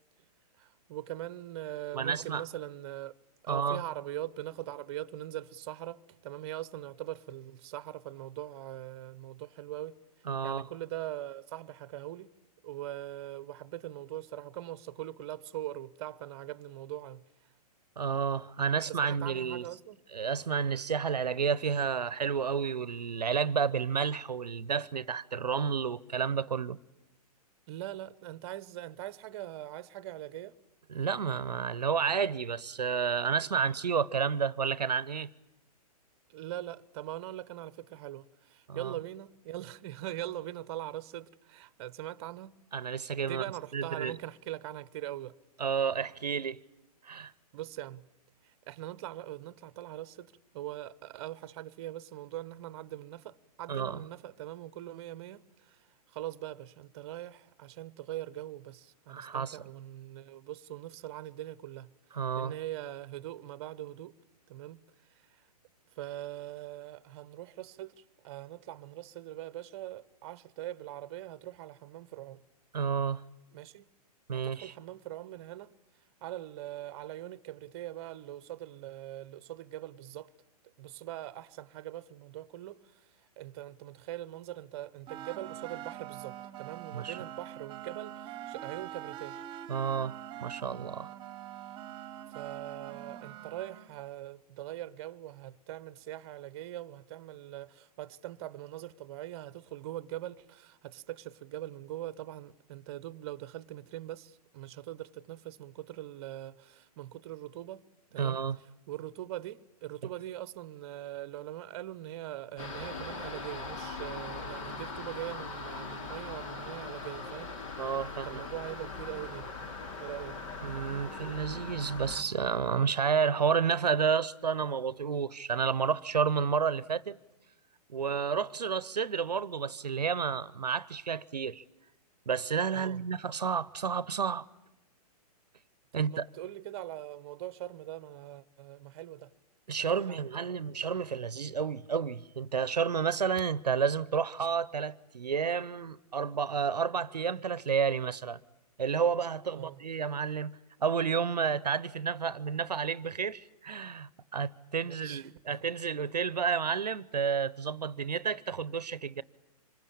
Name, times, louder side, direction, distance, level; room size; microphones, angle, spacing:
voice 1, 0.6-3.1 3.4-10.0 10.4-12.3 12.6-17.2 18.7-20.0 27.7-30.6 36.3-42.5 43.2-45.4 47.5-48.0 48.4-50.3 50.5-55.8 56.1-61.9 62.4-64.1 64.5-64.8 65.1-65.2 65.9-72.4 73.5-73.8 74.3-75.7 76.2-80.3 80.8-83.1 83.4-89.4 92.3-107.8 108.1-108.4 108.9-117.6 118.2-119.5 120.0-120.4 132.7-133.0 135.9-139.3 139.8-140.5 149.5-149.8 154.8-155.5, right 14 dB, 40° right, 0.9 m, -42 dB
voice 2, 1.9-2.4 3.5-3.8 10.3-10.7 18.0-19.6 20.1-26.8 30.9-35.3 38.7-38.9 42.7-43.4 43.7-44.2 45.6-46.6 47.0-47.3 53.7-54.0 59.1-59.6 62.1-62.5 72.7-73.2 74.3-74.7 86.9-87.2 89.7-90.1 90.4-91.1 108.2-108.6 117.8-118.4 120.6-127.2 127.9-131.6 132.3-134.5 135.9-136.2 139.7-148.4 148.8-159.2, right 6 dB, 80° right, 0.8 m, -30 dB
sound 1, 85.1-93.9, right 12 dB, 25° right, 1.4 m, -44 dB
sound 2, 112.6-122.2, left 4 dB, 50° left, 3.3 m, -40 dB
25.5 x 21.5 x 8.7 m
figure-of-eight pair, 120°, 20 cm